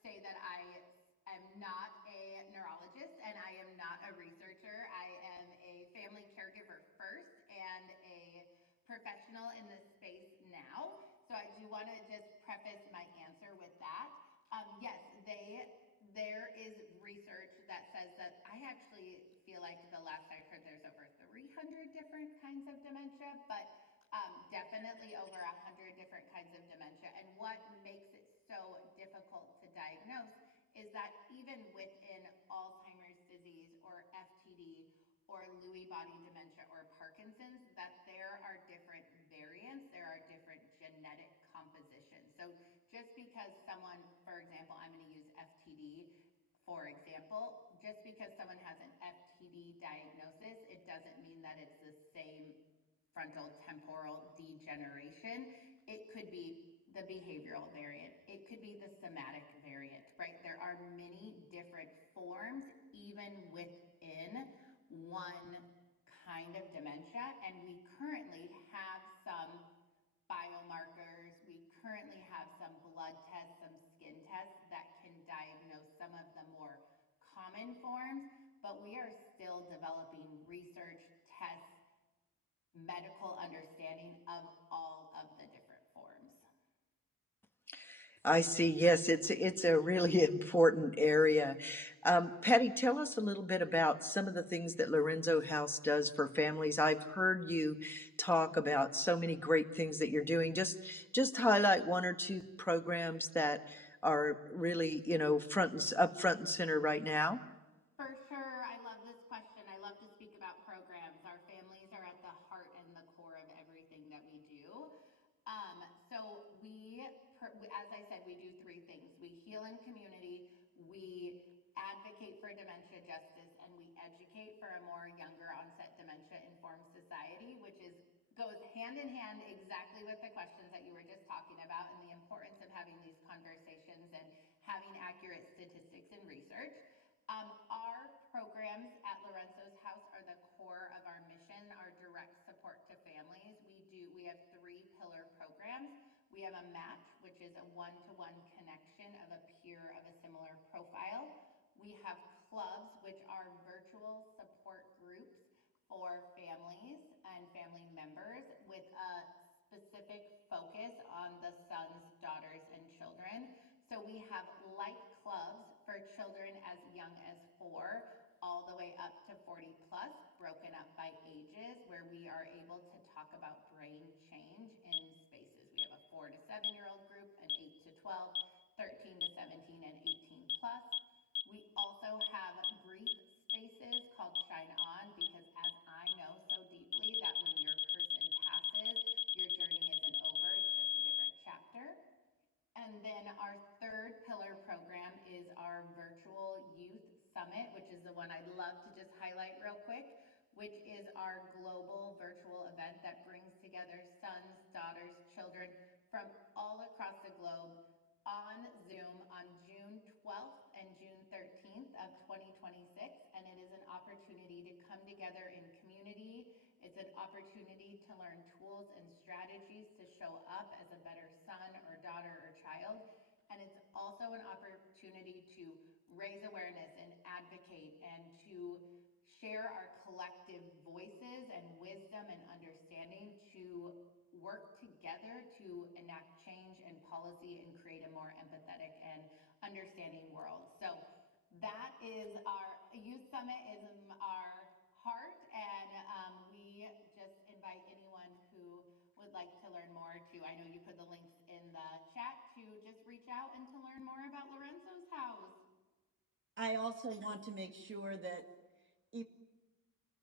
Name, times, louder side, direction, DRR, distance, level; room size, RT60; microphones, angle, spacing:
voice 1, 0.0-0.8 1.3-15.7 16.0-19.2 19.5-28.2 28.5-34.8 35.3-46.2 46.7-52.5 53.1-56.6 56.9-61.9 62.2-63.7 64.0-65.6 66.1-69.6 70.3-76.8 77.2-81.6 82.7-86.5 108.0-121.4 121.7-127.9 128.4-151.3 151.8-155.3 155.6-155.7 155.9-159.3 159.7-160.2 160.5-180.8 181.5-183.1 183.5-192.0 192.7-197.0 197.3-207.8 208.3-225.8 226.1-228.8 229.2-233.9 234.3-241.0 241.5-244.7 244.9-248.8 249.2-255.5, left 5 dB, 50° left, 0 dB, 3.6 m, -50 dB
voice 2, 87.7-107.4, left 1 dB, 5° left, 5 dB, 1.6 m, -32 dB
sound 1, 174.9-175.0 175.8-175.9 176.6-176.7 177.5-177.6 178.3-178.4 179.2-179.3 180.1-180.2 180.5-180.6 180.9-181.0 181.3-181.4 181.8-181.9 182.2-182.3 182.6-182.7 183.1-183.2 183.5-183.6 183.9-184.0 184.3-184.4 184.8-184.9 185.2-185.3 185.6-185.7 186.1-186.2 186.5-186.6 186.9-191.3, left 13 dB, 90° left, 1.0 m, -35 dB
voice 3, 256.6-258.4 259.1-259.2, right 3 dB, 35° right, 6 dB, 2.4 m, -41 dB
29.5 x 20.5 x 9.3 m, 1.1 s
wide cardioid pair, 155°, 33 cm